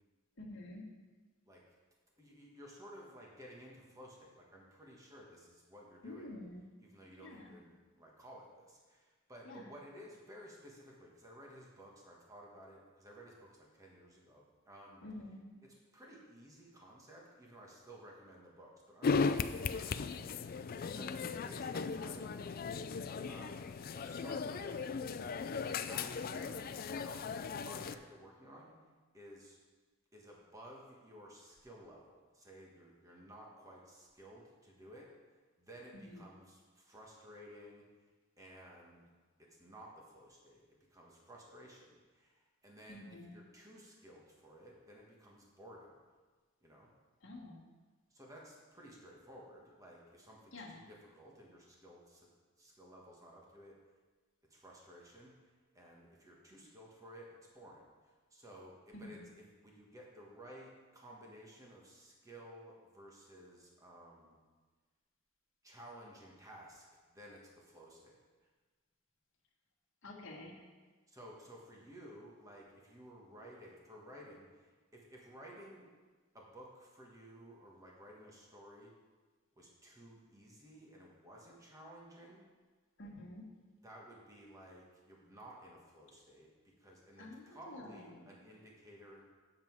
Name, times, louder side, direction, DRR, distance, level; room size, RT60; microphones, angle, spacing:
voice 1, 0.4-0.9 6.0-6.6 7.2-7.5 9.5-9.7 15.0-15.4 20.9-21.3 35.9-36.2 42.9-43.3 47.2-47.6 50.5-50.8 58.9-59.3 70.0-70.6 83.0-83.4 87.2-88.3, left 1 dB, 60° left, -1 dB, 1.7 m, -49 dB
voice 2, 2.2-6.4 6.8-15.0 15.6-22.3 23.2-24.9 25.2-28.7 29.1-29.6 30.1-35.1 35.6-37.8 38.4-39.0 39.6-40.6 40.9-45.9 46.6-46.9 48.1-52.3 52.6-53.7 54.5-57.9 58.3-59.2 59.6-64.3 65.6-68.2 71.1-75.9 76.3-78.9 79.6-82.4 83.8-86.5 86.8-89.2, equal, 15° right, -2 dB, 1.4 m, -55 dB
sound 1, 19.0-27.9, left 5 dB, 45° left, 0.3 m, -37 dB
8.1 x 7.5 x 4.7 m, 1.4 s
head